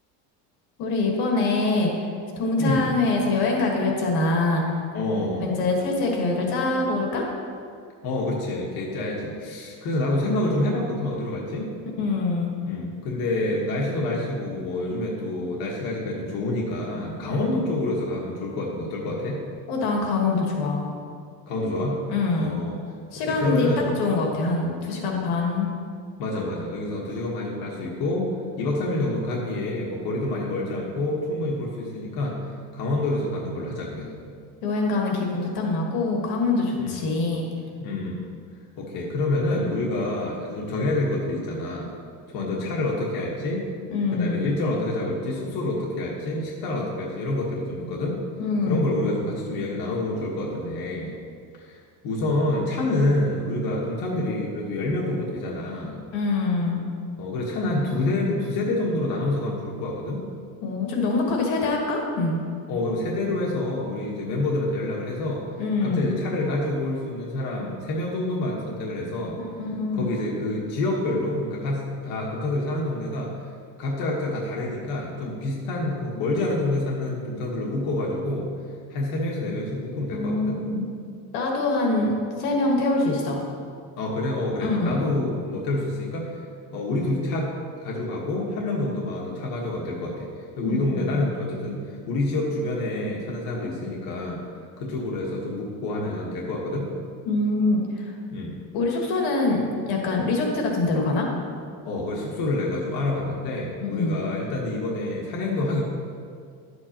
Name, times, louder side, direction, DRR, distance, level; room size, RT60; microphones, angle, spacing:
voice 1, 0.8-2.0 2.4-4.6 5.4-7.3 12.0-12.5 19.7-20.9 22.1-22.6 23.1-23.7 24.0-25.7 34.6-37.5 43.9-44.5 48.4-49.0 56.1-56.8 60.6-62.4 65.6-66.1 69.4-70.1 80.1-80.8 81.3-82.1 82.4-83.4 84.6-85.0 90.6-91.2 97.2-98.1 98.7-99.6 99.9-101.3 103.8-104.3, left 3 dB, 85° left, 0 dB, 1.6 m, -24 dB
voice 2, 4.9-5.6 8.0-11.7 12.7-19.4 21.5-22.0 22.4-22.8 23.2-23.9 26.2-28.3 28.6-34.2 36.8-37.0 37.8-38.2 38.8-41.9 42.3-43.7 44.1-48.2 48.7-51.1 51.6-56.0 57.2-60.3 62.7-65.5 65.8-69.4 69.9-73.4 73.8-78.5 78.9-80.6 84.0-86.5 86.7-87.5 87.8-90.3 90.6-94.4 94.8-96.9 98.3-98.6 101.8-105.8, left 2 dB, 70° left, -3 dB, 1.4 m, -27 dB
11.0 x 7.8 x 2.9 m, 2.2 s
cardioid pair, 140°, 39 cm